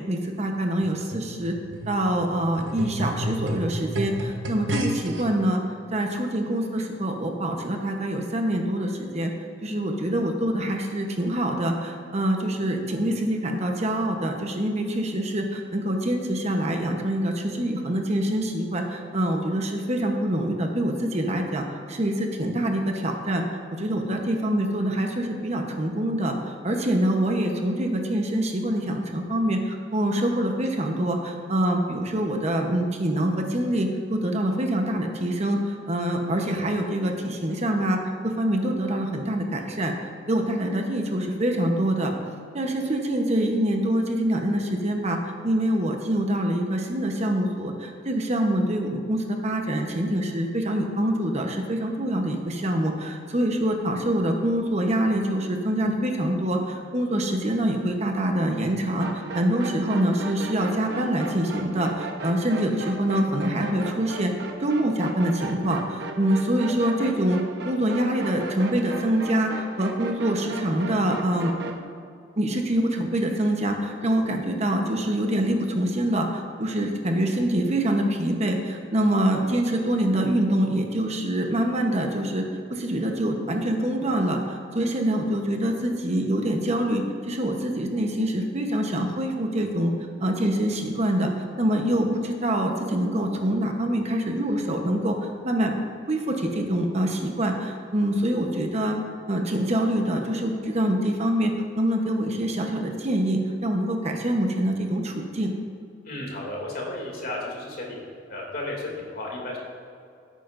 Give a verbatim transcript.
每次大概能有四十到呃一小时左右的时间。那么这个习惯呢，在初进公司的时候，我保持了大概有三年多的时间，就是我觉得我做的还是挺好的，呃，就是挺为自己感到骄傲的，就是因为确实是能够坚持下来，养成一个持之以恒的健身习惯，嗯、我觉得是非常不容易的，对我自己来讲是一次挺大的一个挑战。我觉得我在这方面做的还算是比较成功的，而且呢，我也从这个健身习惯的养成方面，嗯，收获了非常多。呃，比如说我的嗯体能和精力都得到了非常大的提升，呃，而且还有这个体型上啊各方面都得到了很大的改善，给我带来的益处是非常多的。但是最近这一年多接近两年的时间吧，因为我进入到了一个新的项目组，这个项目对我们公司的发展前景是非常有帮助的，是非常重要的一个项目。所以说导致我的工作压力就是增加的非常多，工作时间呢也会大大的延长，很多时候呢是需要加班来进行的，呃，甚至有的时候呢可能还会出现周末加班的情况。嗯，所以说这种工作压力的成倍的增加和工作时长的嗯也是这种成倍的增加，让我感觉到就是有点力不从心了，就是感觉身体非常的疲惫。那么坚持多年的运动，也就是慢慢的就是不自觉的就完全中断了。所以现在我就觉得自己有点焦虑，其实我自己内心是非常想恢复这种呃健身习惯的，那么又不知道自己能够从哪方面开始入手，能够慢慢恢复起这种呃习惯。嗯，所以我觉得呃挺焦虑的，就是不知道你这方面能不能给我一些小小的建议，让我能够改善目前的这种处境。嗯，好的，我想问一下，就是之前你呃锻炼身体的话，一般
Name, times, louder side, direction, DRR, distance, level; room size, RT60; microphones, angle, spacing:
voice 1, 0.0-1.6 1.9-5.6 5.9-9.3 9.6-23.4 23.8-39.9 40.3-42.1 42.5-45.2 45.4-64.3 64.6-71.5 72.4-89.9 90.2-91.3 91.6-95.7 96.1-99.0 99.3-105.5, right 1 dB, 35° right, 3 dB, 1.0 m, -25 dB
sound 1, 0.8-5.2 6.0-6.1, right 1 dB, 85° right, 1.2 m, -32 dB
sound 2, 59.0-71.8, right 3 dB, 65° right, 1.0 m, -36 dB
voice 2, 106.0-108.0 108.3-109.6, left 2 dB, 55° left, -2 dB, 2.7 m, -33 dB
16.5 x 8.9 x 2.6 m, 2.4 s
head